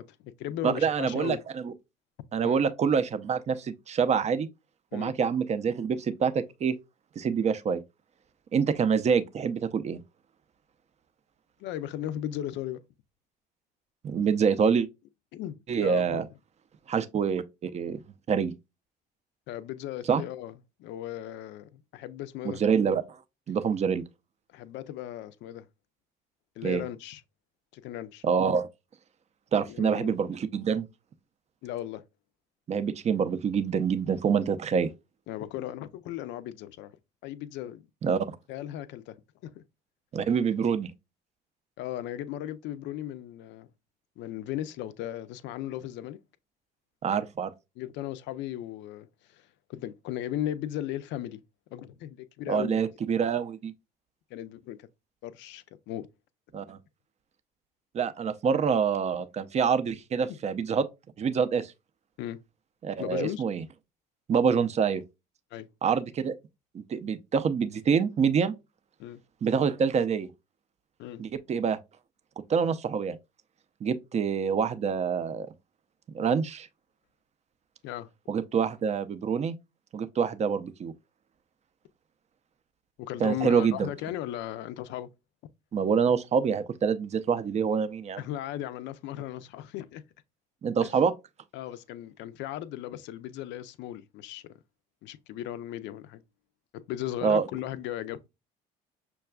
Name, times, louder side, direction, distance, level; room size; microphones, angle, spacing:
voice 1, 0.0-1.4 2.4-2.6 4.9-5.1 11.6-12.8 15.3-16.2 19.5-22.6 24.5-25.7 26.6-27.2 27.7-28.2 29.7-30.2 31.6-32.0 35.3-36.9 37.2-37.8 38.5-39.2 39.4-39.6 41.8-43.7 44.2-46.2 47.8-51.4 51.7-52.8 54.3-54.9 55.2-56.1 60.3-60.4 62.2-62.4 63.0-63.4 65.5-65.7 69.0-69.2 71.0-71.2 77.8-78.1 83.0-85.1 88.2-90.0 90.8-90.9 91.5-94.5 95.0-96.2 96.7-98.3, left 12 dB, 65° left, 0.4 m, -37 dB
voice 2, 0.6-1.7 2.3-4.5 4.9-6.8 7.2-7.8 8.5-10.0 14.0-14.9 15.7-16.3 16.9-18.0 18.3-18.5 20.1-20.2 22.4-23.2 23.5-24.0 26.6-26.8 28.2-28.7 29.5-30.9 32.7-34.9 38.0-38.4 40.1-40.9 47.0-47.5 52.5-53.7 56.5-56.8 57.9-60.9 61.2-61.7 62.8-63.6 64.3-65.0 65.8-66.3 66.7-68.5 69.4-70.3 71.2-71.8 72.5-73.2 73.8-75.5 76.1-76.7 78.3-79.5 79.9-80.9 83.2-83.9 85.7-88.2 90.6-91.1 97.2-97.5, right 6 dB, 35° right, 0.4 m, -26 dB
5.8 x 2.3 x 2.2 m
hypercardioid pair, 65°, 21 cm